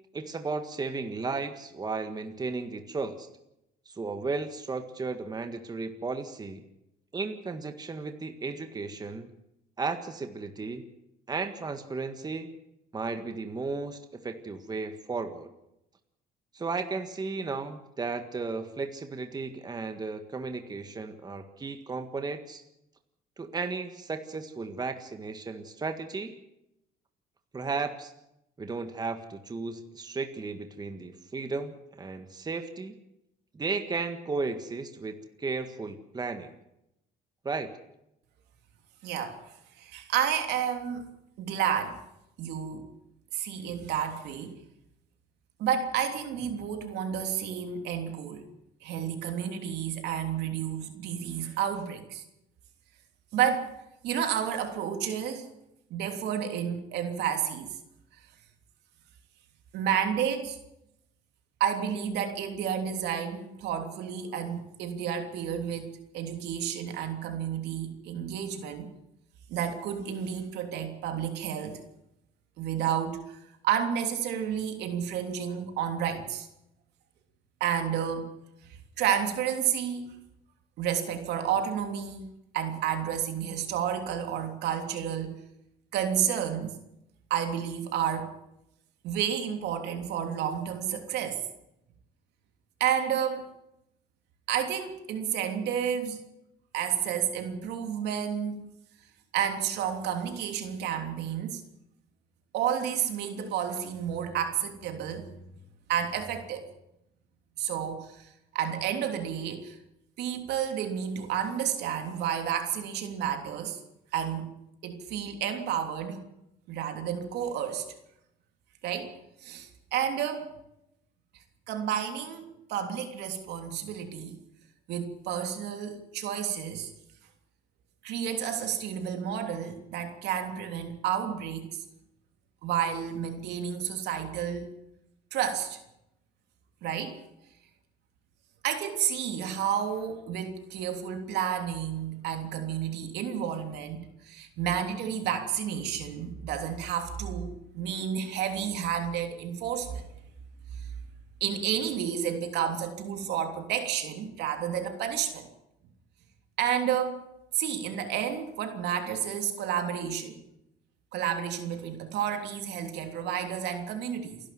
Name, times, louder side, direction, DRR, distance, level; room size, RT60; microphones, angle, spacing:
voice 1, 0.1-3.3 3.8-6.6 7.1-9.3 9.8-10.9 11.3-12.5 12.9-15.5 16.5-22.6 23.4-26.4 27.5-28.1 28.6-33.0 33.5-36.5 37.4-37.7, right 4 dB, 25° right, 7 dB, 1.7 m, -34 dB
voice 2, 39.0-39.4 39.8-41.0 41.4-42.0 42.4-42.9 43.3-44.5 45.6-48.4 48.8-52.2 53.3-53.7 54.0-55.5 55.9-57.7 59.7-60.6 61.6-65.9 66.1-68.9 69.5-71.8 72.6-73.4 73.6-76.5 77.6-78.3 79.0-80.1 80.8-82.3 82.5-85.3 85.9-86.8 87.3-88.3 89.0-91.4 92.8-93.5 94.5-96.2 96.7-98.6 99.3-101.6 102.5-105.3 105.9-106.7 107.6-109.8 110.2-113.8 114.1-114.5 114.8-116.2 116.7-117.8 118.8-119.1 119.4-120.5 121.7-122.4 122.7-124.4 124.9-126.9 128.0-131.7 132.6-134.7 135.3-135.8 136.8-137.2 138.6-150.0 150.7-150.9 151.4-155.5 156.6-157.2 157.5-160.4 161.1-164.4, right 9 dB, 80° right, 6 dB, 3.2 m, -31 dB
28.5 x 12.0 x 7.7 m, 0.84 s
cardioid pair, 110°, 17 cm